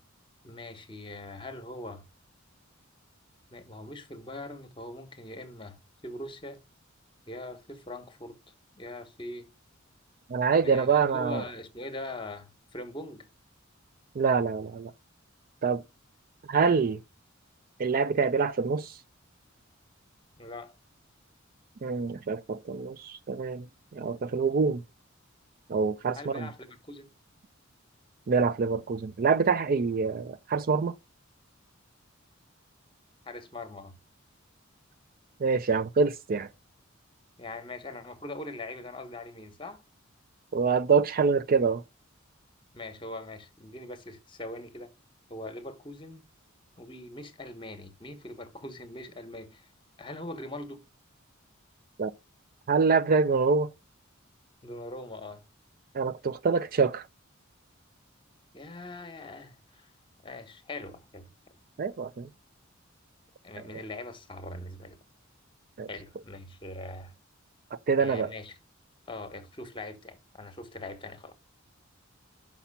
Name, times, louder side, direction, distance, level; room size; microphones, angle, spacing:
voice 1, 0.4-2.0 3.5-6.6 7.3-8.4 8.7-9.5 10.6-13.2 20.4-20.7 26.1-27.1 33.2-33.9 37.4-39.8 42.7-44.9 45.3-46.2 46.8-49.7 50.0-50.8 54.6-55.4 58.5-59.9 60.2-61.3 63.4-65.0 65.9-67.1 68.0-68.5 69.1-71.3, left 1 dB, 25° left, 1.2 m, -41 dB
voice 2, 10.3-11.4 14.2-14.9 15.6-15.8 16.5-17.0 17.8-18.9 21.8-23.7 23.9-24.8 25.7-26.5 28.3-30.9 35.4-36.5 40.5-41.8 52.0-52.1 52.7-53.7 55.9-57.1 61.8-62.3 65.8-65.9 67.9-68.3, right 5 dB, 45° right, 0.4 m, -25 dB
5.9 x 5.8 x 5.5 m
head